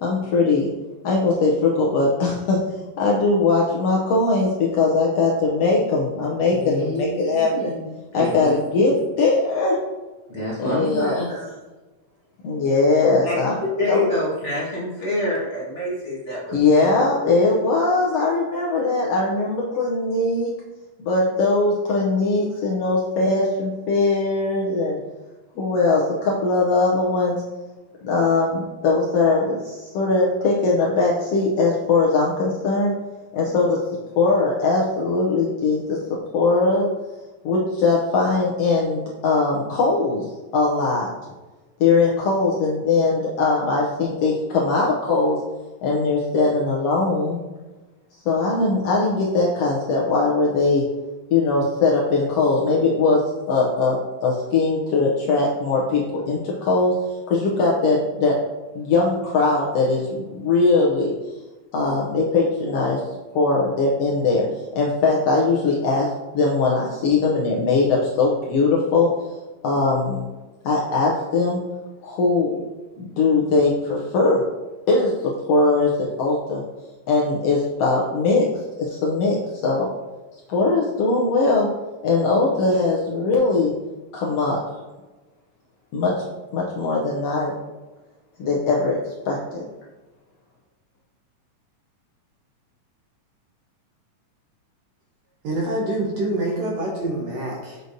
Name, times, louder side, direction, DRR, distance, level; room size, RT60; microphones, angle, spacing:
voice 1, 0.0-0.7 1.0-2.6 3.0-7.7 8.1-8.9 9.2-9.8 10.6-11.4 12.4-13.6 13.9-14.0 16.5-20.5 21.0-25.0 25.6-27.4 28.0-32.9 33.3-33.8 34.2-36.0 36.3-36.9 37.4-40.3 40.5-41.1 41.8-45.4 45.8-47.4 48.2-50.8 51.3-53.2 53.5-56.9 57.3-58.3 58.7-61.1 61.7-63.0 63.3-64.4 64.7-69.1 69.6-70.3 70.6-71.6 72.0-72.5 73.0-74.4 74.9-75.1 75.4-76.6 77.1-78.5 78.8-79.4 79.6-79.9 80.5-81.7 82.0-83.7 84.1-84.6 85.9-86.1 86.5-87.5 88.4-89.4, left 3 dB, 75° left, -3 dB, 1.4 m, -20 dB
voice 2, 6.5-8.9 10.3-11.5 13.2-13.4 13.8-16.9, left 1 dB, 45° left, -7 dB, 0.9 m, -27 dB
voice 3, 95.4-97.8, right 1 dB, 65° right, -2 dB, 1.9 m, -26 dB
6.5 x 6.1 x 2.7 m, 1.2 s
omnidirectional pair, 3.7 m